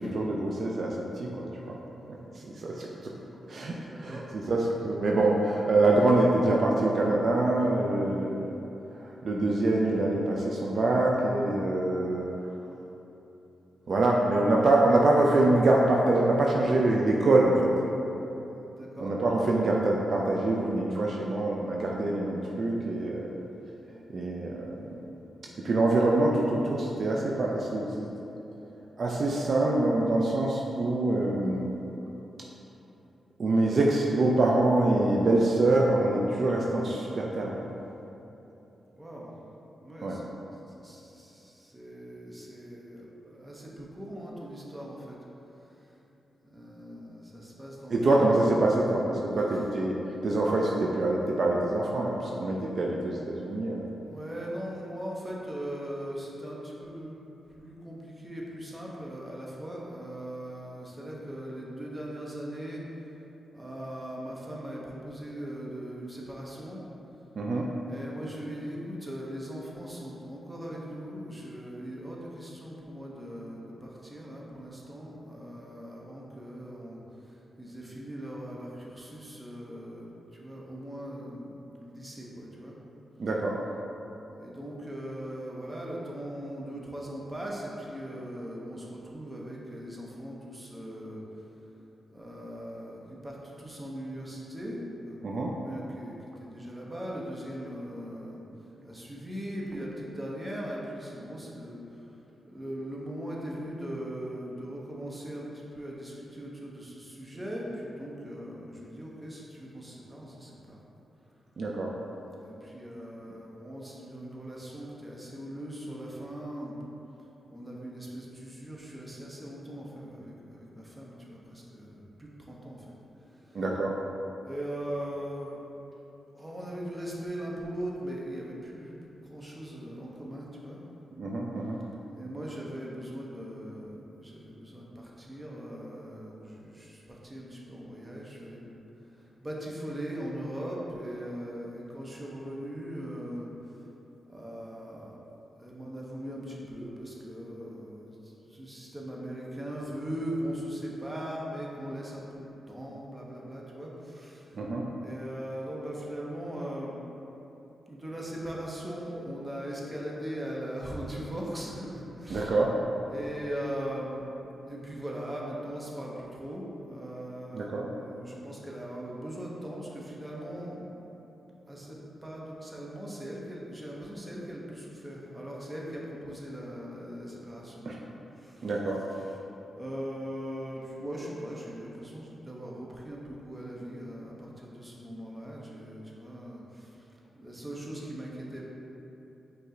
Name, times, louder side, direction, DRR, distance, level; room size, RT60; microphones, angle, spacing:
voice 1, 0.0-1.8 2.1-2.2 2.4-3.1 3.5-8.6 9.0-12.3 13.9-17.7 19.0-23.2 24.1-25.0 25.6-28.1 29.0-31.7 33.4-37.6 40.0-40.2 47.9-53.9 67.4-67.7 83.2-83.6 95.2-95.6 111.6-111.9 123.5-124.0 131.2-131.8 154.5-154.9 162.3-162.7 167.5-167.9 177.9-178.0 178.6-179.0, right 2 dB, 60° right, -2 dB, 0.3 m, -25 dB
voice 2, 3.9-4.2 18.5-19.1 38.9-39.3 39.7-40.5 40.8-45.2 45.6-45.9 46.4-48.1 54.0-57.2 57.6-62.8 63.5-66.8 67.9-81.5 81.8-82.8 84.4-91.5 92.1-98.5 98.8-110.8 112.4-116.7 117.5-122.9 123.3-123.6 124.4-125.6 126.3-130.8 132.1-138.7 139.2-143.5 144.3-145.2 145.6-152.4 152.7-157.0 157.9-162.5 163.1-164.3 164.7-171.1 171.7-178.7 179.2-179.3 179.7-186.9 187.3-188.6, equal, 20° right, -4 dB, 0.8 m, -40 dB
5.2 x 2.1 x 3.7 m, 3.0 s
cardioid pair, 70°, 0 cm